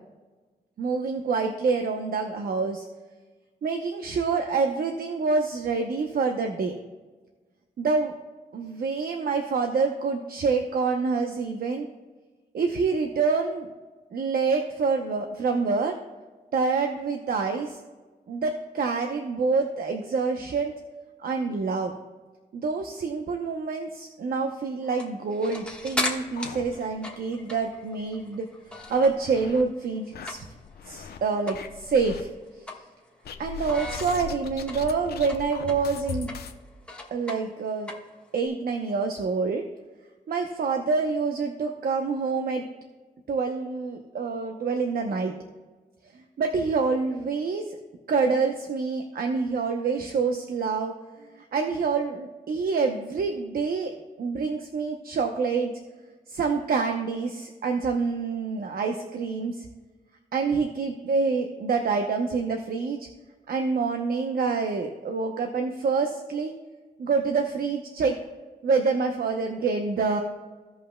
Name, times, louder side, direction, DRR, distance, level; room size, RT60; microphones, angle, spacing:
voice 1, 0.8-2.9 3.6-6.7 7.8-8.1 8.5-11.9 12.5-13.7 14.1-16.0 16.5-17.8 18.3-20.7 21.2-21.9 22.5-28.5 28.9-30.5 30.8-32.3 32.6-32.7 33.4-36.3 37.1-37.9 38.3-39.6 40.3-42.6 43.3-45.3 46.1-47.8 48.1-55.7 56.3-59.7 60.3-63.1 63.5-66.5 67.0-68.2 68.6-70.2, right 4 dB, 70° right, 4 dB, 0.8 m, -27 dB
sound 1, 24.8-29.3 29.6-30.8 31.1-31.2 31.5-31.7 32.0-33.3 33.7-38.5, left 1 dB, 5° left, 1.3 m, -36 dB
sound 2, 25.6-27.2 27.5-27.6 28.0-28.1 28.7-29.6 30.1-31.2 31.5-32.2 33.2-36.6, left 7 dB, 85° left, 0.7 m, -39 dB
16.5 x 5.5 x 2.2 m, 1.3 s
wide cardioid pair, 110°, 16 cm